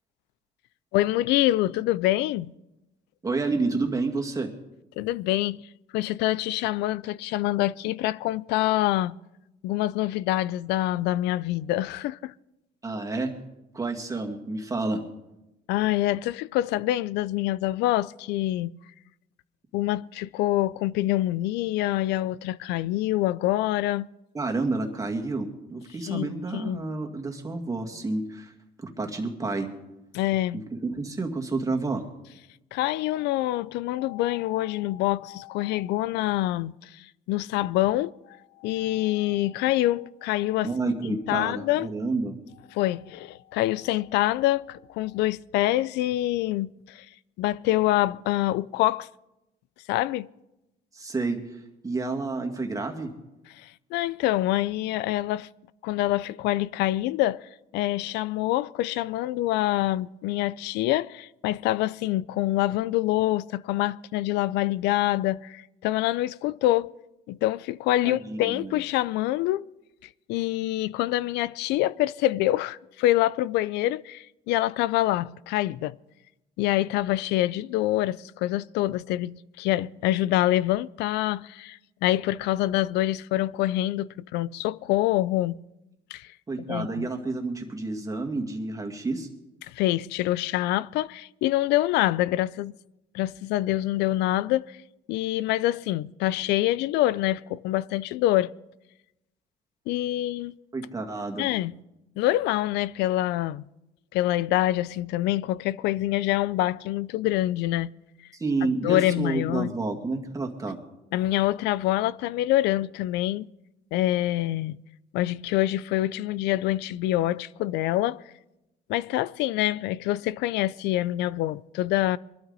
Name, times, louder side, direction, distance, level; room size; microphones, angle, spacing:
voice 1, 0.9-2.5 5.0-5.6 5.9-9.2 9.6-12.3 15.7-18.7 19.7-24.1 26.1-26.8 30.1-30.6 32.7-40.7 41.1-41.9 42.7-47.1 47.4-49.1 49.9-50.3 53.6-55.5 55.8-66.9 67.3-69.7 70.3-76.0 76.6-85.6 86.1-86.3 86.7-87.1 89.6-92.7 93.1-94.8 95.1-98.5 99.9-100.6 101.4-101.7 102.2-103.6 104.1-107.9 108.8-109.7 111.1-113.5 113.9-114.8 115.1-118.2 118.9-122.2, left 15 dB, 90° left, 0.4 m, -26 dB
voice 2, 3.2-4.5 12.8-13.3 13.7-15.0 24.3-28.5 28.8-29.7 30.5-32.0 40.6-42.4 50.9-53.1 68.0-68.8 86.5-89.3 100.7-101.5 108.4-110.8, right 3 dB, 20° right, 2.2 m, -30 dB
22.5 x 12.5 x 4.1 m
cardioid pair, 110°, 17 cm